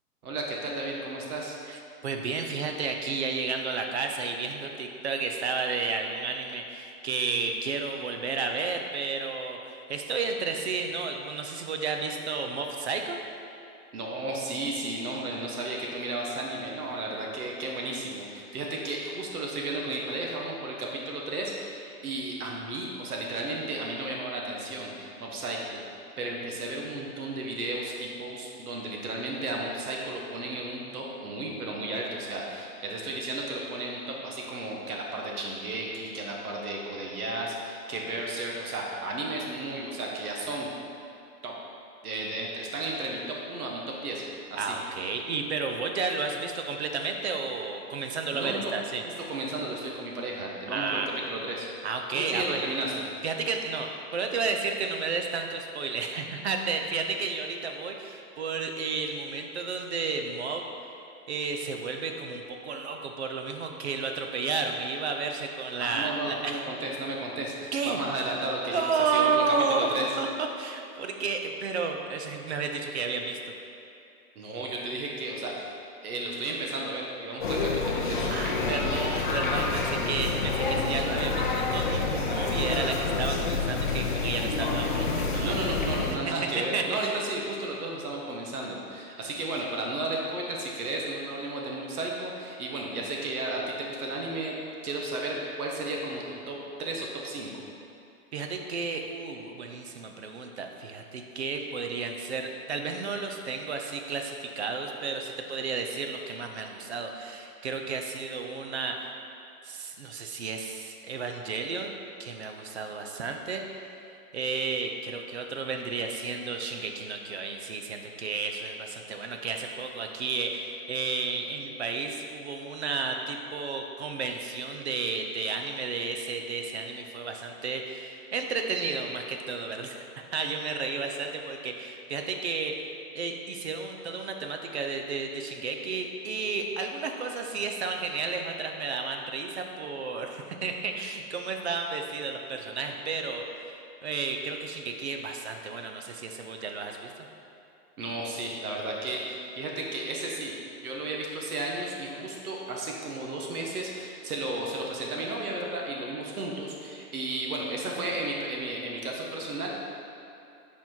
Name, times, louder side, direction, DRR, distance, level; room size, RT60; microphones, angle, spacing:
voice 1, 0.2-1.6 13.9-25.8 26.2-40.7 41.4-41.5 42.0-44.2 44.5-44.8 48.3-48.7 49.0-51.7 52.1-53.0 65.8-69.4 69.7-70.1 74.3-75.8 76.0-78.3 85.4-94.6 94.8-97.5 148.0-150.5 150.8-159.7, right 2 dB, 70° right, -1 dB, 1.4 m, -33 dB
voice 2, 1.6-13.2 44.6-49.0 50.7-51.1 51.8-52.6 53.2-60.6 61.3-66.6 67.7-68.0 68.7-69.9 70.2-70.3 70.6-73.5 78.3-85.5 86.7-87.1 98.3-109.1 109.6-111.9 112.2-113.9 114.3-132.9 133.1-147.1, right 4 dB, 45° right, 4 dB, 0.5 m, -32 dB
sound 1, 77.4-86.1, left 3 dB, 35° left, 0.5 m, -28 dB
5.7 x 4.4 x 4.5 m, 2.6 s
hypercardioid pair, 155°, 46 cm